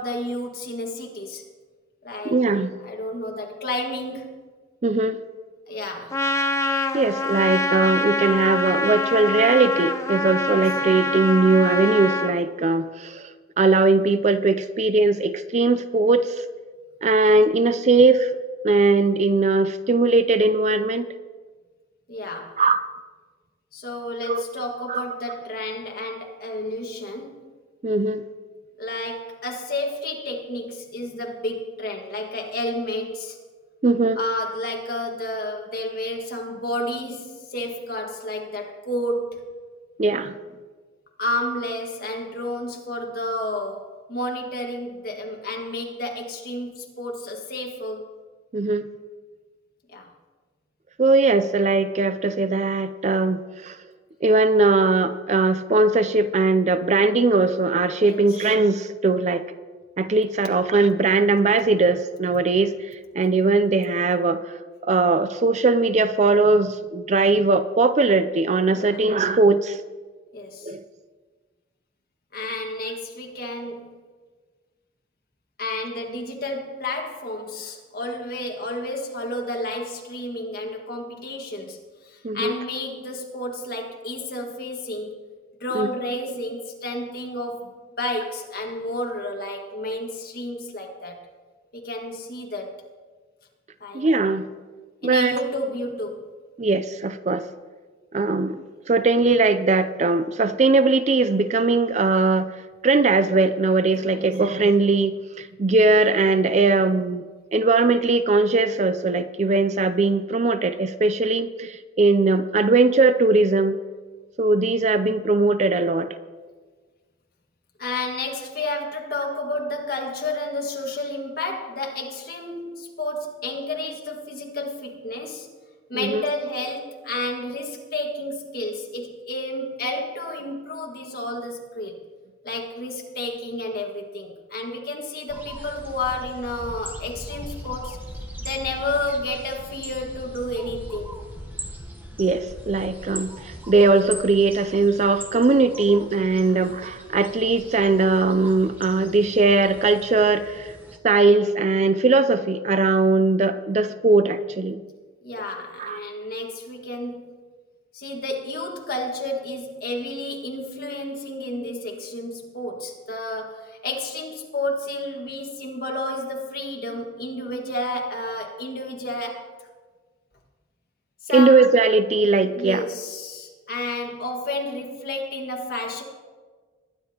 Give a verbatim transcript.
the youths in the cities, like Yeah. I don't know that climbing. Mm-hmm. Yeah. Yes, like uh, we can have uh, virtual reality is also like creating new avenues, like uh, allowing people to experience extreme sports and in a safe and in a stimulated environment. Yeah. So let's talk about the trend and evolution. Mm-hmm. Like a safety techniques is the big trend, like a helmets, Mm-hmm. uh like uh, the they wear some body safeguards like that coat, Yeah. armless and drones for the monitoring them and make the extreme sports uh, safer. Mm-hmm. Yeah. So yes, like I have to say that um, even uh, uh, sponsorship and uh, branding also are shaping Yes. trends too. Like athletes are often brand ambassadors nowadays, and even they have uh, uh, social media follows drive uh, popularity on a certain sports. Yes. And next we can, and the digital platforms always always follow the live streaming and competitions Mm-hmm. and make the sports like e-surfacing, drone Mm-hmm. racing, stunting of bikes and more uh, like mainstreams like that. We can see that like Yeah, in a but youtube youtube yes, of course. Um, certainly, like that, um, sustainability is becoming a trend as well nowadays, like Yes. eco-friendly gear and um, environmentally conscious also, like events are being promoted, especially in um, adventure tourism. So these are being promoted a lot. And next, we have to talk about the culture and the social impact. The extreme sports encourage the physical fitness, Mm-hmm. mental health, and risk taking skills. It um, help to improve this all the skill, like risk taking and everything. And we can see the people who are in uh, extreme sports, they never get a fear to do anything. Yes, like um, they also create a sense of community and um, athletes and um, uh, they share culture, styles, and philosophy around the, the sport actually. Yeah, and next we can see the youth culture is heavily influencing in this extreme sports. The extreme sports will be symbolize the freedom, individual, uh, individual. Some Individuality, like, yeah. yes, and often reflect in the fashion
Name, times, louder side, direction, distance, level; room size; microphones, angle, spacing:
voice 1, 0.0-1.4 2.0-2.4 2.8-4.3 5.7-6.2 10.5-10.6 22.1-22.6 23.7-27.5 28.8-33.4 34.2-39.4 41.2-48.1 49.9-50.1 58.0-58.4 68.7-69.0 70.3-70.7 72.3-74.0 75.6-85.2 85.6-91.3 91.7-92.8 93.8-94.1 95.0-96.3 104.0-104.3 117.8-125.5 125.9-132.0 132.4-138.0 138.4-141.2 146.3-146.7 155.2-157.3 157.9-169.7 171.2-171.7 172.6-176.0, left 1 dB, 50° left, 1.7 m, -31 dB
voice 2, 2.2-2.7 4.8-5.2 6.9-16.4 17.0-18.3 18.6-21.1 22.6-22.8 24.2-24.4 24.9-25.0 27.8-28.2 33.8-34.2 40.0-40.3 48.5-48.8 51.0-53.8 54.2-59.4 60.0-64.4 64.8-69.8 70.6-70.8 82.2-82.5 85.7-85.9 93.9-94.5 95.0-95.5 96.6-97.5 98.1-102.5 102.8-107.2 107.5-113.8 114.4-116.1 125.9-126.2 142.2-150.7 151.0-154.8 155.8-156.0 171.3-172.8, right 3 dB, 35° right, 0.4 m, -20 dB
Trumpet, 6.1-12.3, left 2 dB, 15° left, 0.5 m, -25 dB
sound 1, 135.3-151.0, right 1 dB, 10° right, 1.0 m, -39 dB
21.5 x 10.5 x 2.9 m
head